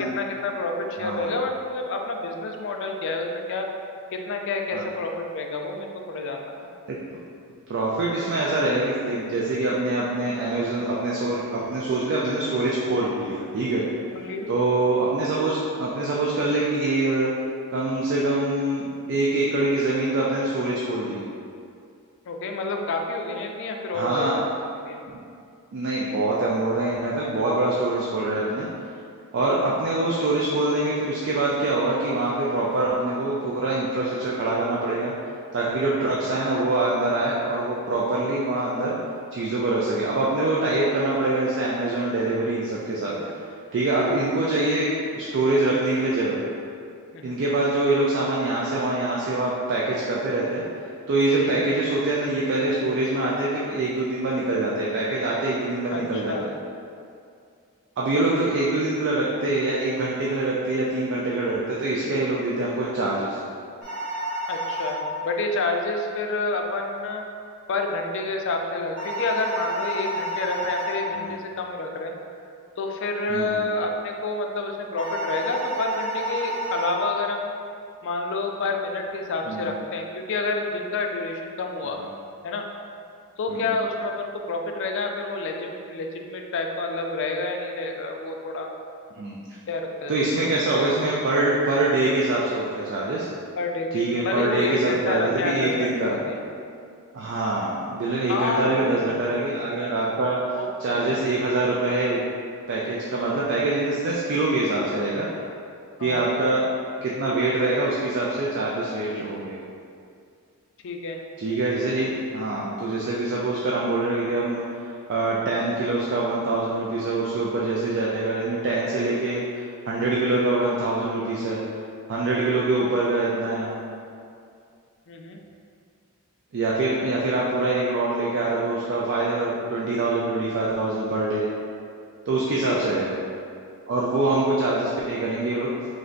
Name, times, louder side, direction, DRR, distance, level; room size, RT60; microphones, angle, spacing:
voice 1, 0.0-3.7 4.1-6.7 14.1-14.5 22.3-24.4 24.9-25.0 29.5-29.7 43.1-43.3 47.1-47.4 51.4-51.6 55.9-56.5 62.0-62.2 64.5-67.2 67.7-72.2 72.8-77.5 78.0-82.0 82.4-82.7 83.4-88.7 89.7-90.2 93.6-96.4 98.3-99.1 100.6-100.7 100.9-101.4 106.0-106.2 110.8-111.2 125.1-125.4 132.6-132.9, left 3 dB, 55° left, 3 dB, 0.4 m, -29 dB
voice 2, 7.7-13.8 14.5-17.3 17.7-21.2 23.9-24.4 25.1-25.2 25.7-28.7 29.3-35.1 35.5-39.0 39.3-43.2 43.7-46.4 47.2-50.6 51.1-56.5 58.0-63.4 71.1-71.3 73.3-73.6 79.4-79.7 83.5-83.7 89.2-89.4 90.1-93.3 93.9-96.2 97.1-100.4 100.8-102.2 102.7-105.3 106.0-106.7 107.0-109.6 111.4-121.6 122.1-123.8 126.5-131.5 132.3-133.2 133.9-135.7, right 2 dB, 55° right, -5 dB, 0.4 m, -24 dB
sound 1, 63.8-65.0 69.0-71.0 75.0-77.0, right 1 dB, 40° right, 0.9 m, -30 dB
3.2 x 2.5 x 3.8 m, 2.4 s
head